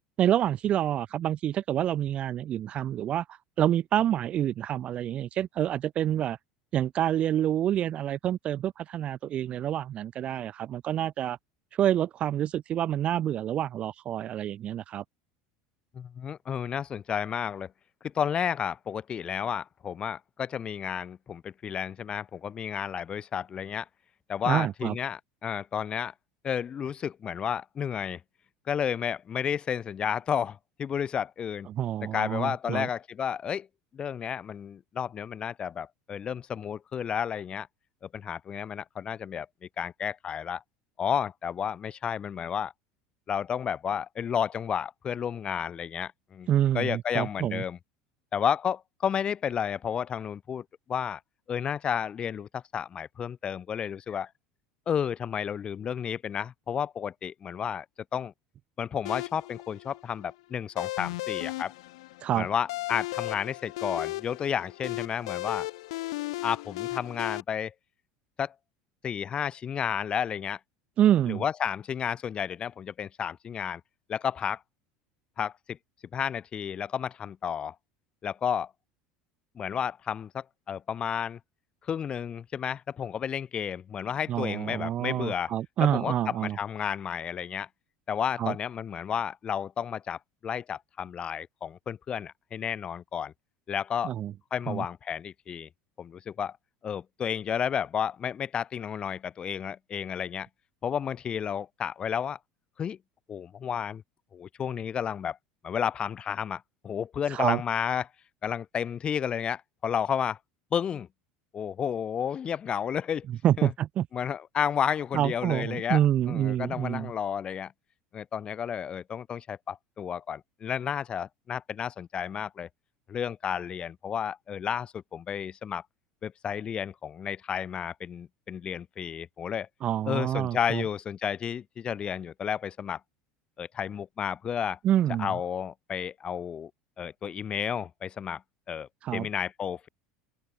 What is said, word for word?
ในระหว่างที่รออะครับบางทีถ้าเกิดว่าเรามีงานอย่างอื่นทำหรือว่าเรามีเป้าหมายอื่นทำอะไรอย่างเงี้ยอย่างเช่นเอออาจจะเป็นแบบอย่างการเรียนรู้เรียนอะไรเพิ่มเติมเพื่อพัฒนาตัวเองในระหว่างนั้นก็ได้อะครับมันก็น่าจะช่วยลดความรู้สึกที่ว่ามันน่าเบื่อระหว่างรอคอยอะไรอย่างเงี้ยน่ะครับอือฮึเออน่าสนใจมากเลยคือตอนแรกอะปกติแล้วอะผมอะก็จะมีงานผมเป็น Freelance ใช่ไหมผมก็มีงานหลายบริษัทอะไรเงี้ยแต่ว่าอาครับทีเนี้ยเอ่อตอนเนี้ยเออรู้สึกเหมือนว่าเหนื่อยก็เลยแบบไม่ได้เซ็นสัญญาต่อที่บริษัทอื่นอ๋อแต่กลายเป็นว่าตอนแรกอะครับคิดว่าเฮ้ยเรื่องเนี้ยมันรอบเนี้ยมันน่าจะแบบเออเริ่มสมูทขึ้นแล้วอะไรอย่างเงี้ยเออปัญหาตรงเนี้ยมันน่ะเขาน่าจะแบบมีการแก้ไขแล้วอ๋อแต่ว่าไม่ใช่มันเหมือนว่า เราต้องแบบว่าเออรอจังหวะเพื่อนร่วมงานอะไรเงี้ยอืมอืมก็ยังก็ยังครับผมเหมือนเดิมแต่ว่าก็ก็ไม่ได้เป็นไรอะเพราะว่าทางนู้นพูดว่าเออน่าจะเรียนรู้ทักษะใหม่เพิ่มเติมก็เลยรู้สึกว่าเออทำไมเราลืมเรื่องนี้ไปนะเพราะว่าปกติเหมือนว่าจะต้องเหมือนผมอะชอบเป็นคนชอบทำแบบหนึ่ง สอง สาม สี่อะครับเหมือนว่าครับอาทำงานให้เสร็จก่อนยกตัวอย่างเช่นใช่ไหมเหมือนว่าอ่าผมทำงานไปสักสี่ถึงห้าชิ้นงานแล้วอะไรเงี้ย อืมหรือว่าสามชิ้นงานส่วนใหญ่เดี๋ยวเนี้ยผมจะเป็นสามชิ้นงานแล้วก็พักพักสิบ สิบห้านาทีแล้วก็มาทำต่อแล้วก็เหมือนว่าทำสักเอ่อประมาณครึ่งหนึ่งใช่ไหมแล้วผมก็ไปเล่นเกมเหมือนว่าให้อ๋อตัวเองไม่แบบไม่เบื่อครับอาแล้วผมก็กลับมาๆๆทำงานใหม่อะไรเงี้ยแต่ว่าตอนเนี้ยครับมันเหมือนว่าเราต้องมาจับไล่จับไทม์ไลน์ของเพื่อนๆน่ะให้แน่นอนก่อนแล้วก็อะค่อยฮะ มาวางแผนอีกทีผมรู้สึกว่าเอ่อตัวเองจะได้แบบว่าไม่ไม่ตาติ้งนอยๆกับตัวเองอเองอะไรเงี้ย เพราะว่าบางทีเรากะไว้แล้วว่าเฮ้ยโอ้โฮเมื่อวานโอ้โฮช่วงนี้กำลังแบบเหมือนเวลาไทม์ไทม์อะโอ้โฮเพื่อนกำลังมากำลังเต็มที่กันเลยเงี้ยพอเราเข้ามาปึ้งโอ้โฮเงียบเหงาเลยเหมือนอ้างว้างอยู่คนเดียวเลยครับผมอะไรอืเงี้ยเออก็ต้องมามนั่งรอๆๆอะไรเงี้ยเออตอนนี้ก็เลยเออต้องต้องใช้ปรับตัวก่อนและน่าจะน่าเป็นน่าสนใจมากเลยเรื่องการเรียนเพราะว่าเอ่อล่าสุดผมไปสมัครเว็บไซต์เรียนของในไทยมาเป็นเป็นเรียนฟรีผมก็เลย อ๋อเออสนใจอยู่ครับสนใจที่ที่จะเรียนอยู่ตอนแรกไปสมัครเอ่อไทยมุกมาเพื่ออืมจะเอาไปเอาเอ่อตัวอีเมลไปสมัครเอ่อ ครับ Gemini Pro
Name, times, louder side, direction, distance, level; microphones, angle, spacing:
voice 1, 0.2-3.2 3.6-6.4 6.7-11.4 11.8-15.0 24.5-24.9 31.7-32.9 46.5-47.6 62.2-62.5 71.0-71.4 84.3-86.6 88.4-88.6 94.0-94.3 94.7-94.9 107.3-107.6 113.3-114.1 115.1-117.1 129.8-130.8 134.8-135.3 139.0-139.3, right 11 dB, 40° right, 0.4 m, -27 dB
voice 2, 15.9-17.7 18.0-23.8 24.3-26.1 26.4-28.2 28.7-31.7 32.1-33.7 33.9-37.7 38.0-39.5 39.8-40.6 41.0-42.7 43.3-46.5 46.7-47.8 48.3-51.2 51.5-54.3 54.9-57.8 58.1-58.3 58.8-61.7 62.3-65.7 66.4-67.7 68.4-68.5 69.0-70.6 71.3-73.8 74.1-74.6 75.4-75.8 76.1-77.7 78.2-78.7 79.5-81.4 81.9-85.5 85.8-87.7 88.1-93.3 93.7-94.1 94.5-95.7 96.0-96.6 96.8-100.5 100.8-102.4 102.8-103.0 103.3-104.0 104.3-105.4 105.6-108.1 108.4-110.4 110.7-111.1 111.5-113.3 113.6-113.7 114.1-116.0 116.3-117.7 118.1-122.7 123.1-125.8 126.2-129.7 130.1-133.0 133.6-134.8 135.2-136.7 137.0-138.4 138.7-139.9, left 8 dB, 35° left, 1.1 m, -32 dB
sound 1, 59.1-67.4, left 19 dB, 80° left, 2.2 m, -36 dB
supercardioid pair, 100°, 3 cm